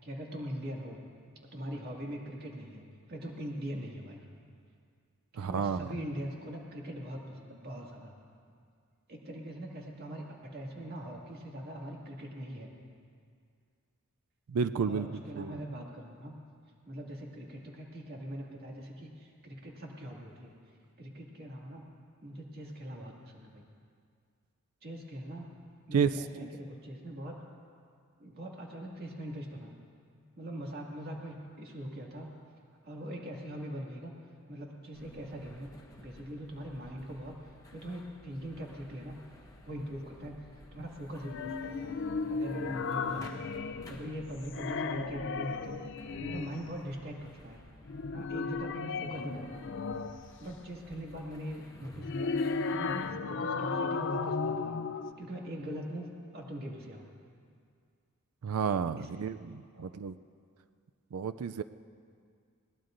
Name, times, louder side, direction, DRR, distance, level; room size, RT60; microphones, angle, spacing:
voice 1, 0.0-1.0 1.5-2.8 3.1-4.3 5.3-8.1 9.1-12.7 14.8-16.3 16.9-20.5 21.0-21.8 22.2-23.6 24.8-25.5 25.9-27.4 28.2-29.7 30.4-32.3 32.8-34.1 34.5-35.7 36.0-37.4 37.7-39.2 39.6-40.3 40.7-41.9 42.3-43.4 43.9-45.8 46.2-47.6 48.1-49.7 50.4-52.4 52.7-54.8 55.2-56.1 56.3-57.0 59.0-59.3 59.7-59.9, equal, 45° right, -1 dB, 2.1 m, -42 dB
voice 2, 5.4-5.9 14.5-15.6 25.9-26.5 58.4-60.2 61.1-61.6, right 6 dB, 80° right, 12 dB, 0.4 m, -31 dB
sound 1, 34.9-53.1, left 1 dB, 15° left, 1.2 m, -55 dB
sound 2, 41.2-44.1 44.4-46.7 47.9-50.4 51.8-55.1, left 4 dB, 60° left, 0.5 m, -35 dB
22.0 x 18.0 x 2.6 m, 2.2 s
head